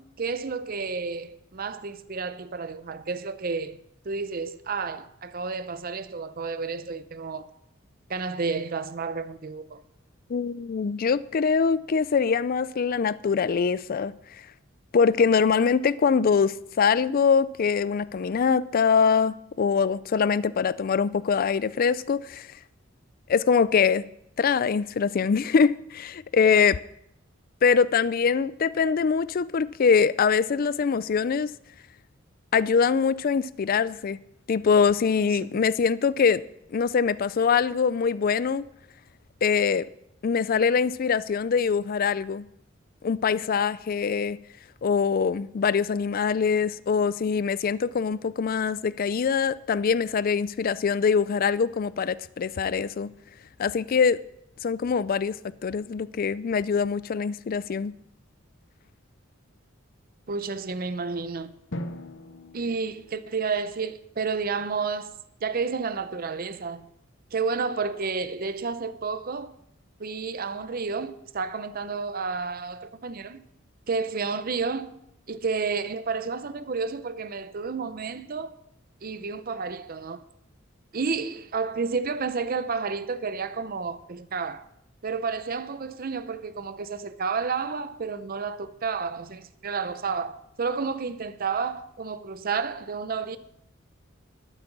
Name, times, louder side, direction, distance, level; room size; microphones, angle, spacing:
voice 1, 0.0-3.8 4.0-7.5 8.1-9.8 35.4-35.5 60.3-61.5 62.5-66.9 67.3-69.5 70.0-73.4 73.9-75.0 75.3-78.6 79.0-80.3 80.9-84.6 85.0-93.4, right 5 dB, 45° right, 0.7 m, -31 dB
voice 2, 10.3-14.4 14.9-22.5 23.3-24.0 24.4-26.8 27.6-31.5 32.5-34.2 34.5-36.4 36.7-38.7 39.4-39.9 40.2-42.4 43.0-44.4 44.8-53.1 53.6-54.2 54.6-55.4 55.6-57.9, left 6 dB, 45° left, 0.4 m, -23 dB
Drum, 61.7-64.2, left 1 dB, 65° left, 0.9 m, -40 dB
12.5 x 8.1 x 6.0 m
head